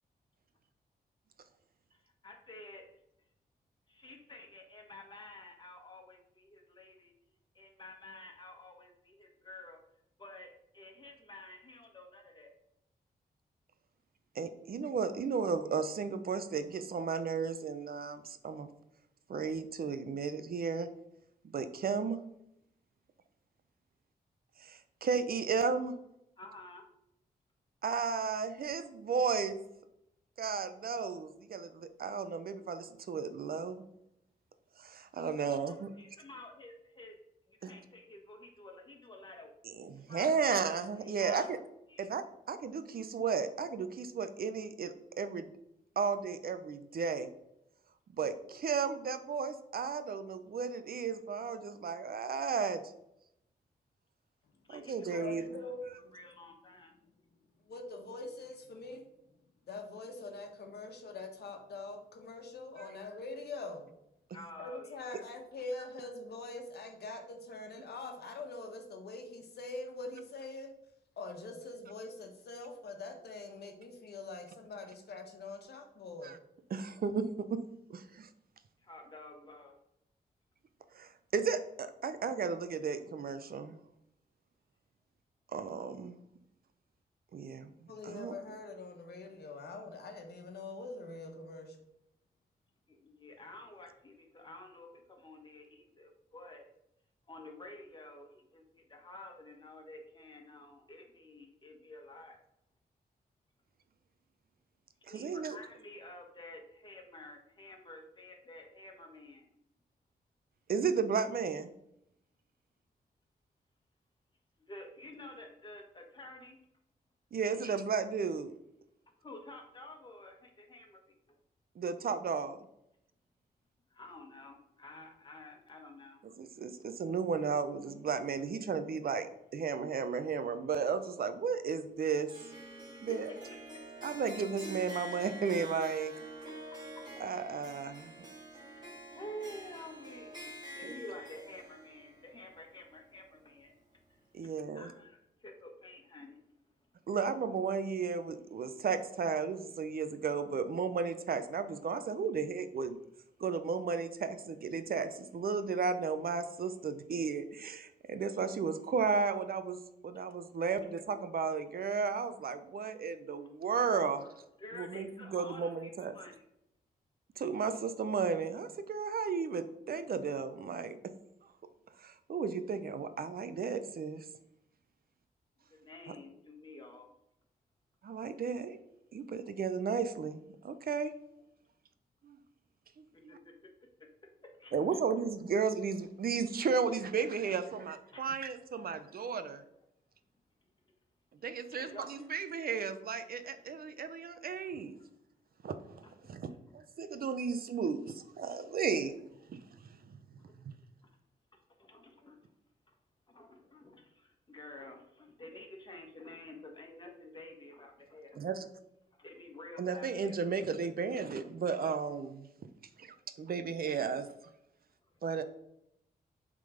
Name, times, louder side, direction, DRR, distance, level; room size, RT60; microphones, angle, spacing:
voice 1, 1.9-3.0 3.9-7.1 7.5-9.8 10.2-12.5 26.4-26.8 35.3-37.2 37.5-39.5 39.9-41.5 41.9-42.1 54.7-55.2 56.1-56.9 64.3-65.2 78.8-79.8 92.9-96.7 97.3-102.4 105.0-109.5 114.6-116.6 117.4-117.7 119.2-121.1 123.9-126.2 133.1-133.2 138.4-138.9 139.1-143.7 144.1-144.2 144.7-146.4 164.1-164.3 164.6-166.4 175.7-177.1 183.1-183.5 184.4-184.7 188.1-188.2 188.8-188.9 191.7-192.3 193.3-193.6 194.6-195.1 196.0-196.1 196.4-196.7 200.4-200.5 201.5-202.5 203.3-208.4 209.2-210.4, left 1 dB, 30° left, 2 dB, 1.5 m, -51 dB
voice 2, 14.3-18.7 19.3-20.9 21.4-22.2 24.6-25.9 27.8-29.6 30.4-33.8 34.8-35.9 37.6-37.7 39.7-41.6 42.0-45.5 46.0-47.3 48.2-52.9 54.7-55.4 76.2-76.4 76.7-77.6 77.9-78.3 80.9-83.7 85.5-86.2 87.3-87.7 88.0-88.3 105.1-105.6 110.7-111.7 117.3-118.5 121.8-122.6 126.2-129.3 129.5-132.3 133.0-133.3 134.0-136.1 137.2-138.1 144.3-144.9 147.1-153.0 153.4-159.8 160.0-164.2 164.8-166.1 167.4-171.0 172.0-174.3 176.1-176.2 178.0-178.8 179.1-180.4 180.6-181.1 182.2-182.4 183.0-183.3 184.7-189.6 191.4-194.9 195.6-196.5 196.7-199.2 199.5-200.2 200.6-200.7 208.4-208.6 209.8-212.5 213.0-214.3 215.2-215.4, right 5 dB, 65° right, 10 dB, 0.6 m, -34 dB
voice 3, 55.0-56.1 57.6-59.0 59.7-63.9 64.6-70.7 71.2-76.3 87.9-91.8, left 3 dB, 85° left, 4 dB, 1.2 m, -44 dB
Harp, 132.3-143.5, right 1 dB, 25° right, 2.8 m, -47 dB
7.5 x 3.8 x 5.0 m, 0.80 s
wide cardioid pair, 95°, 17 cm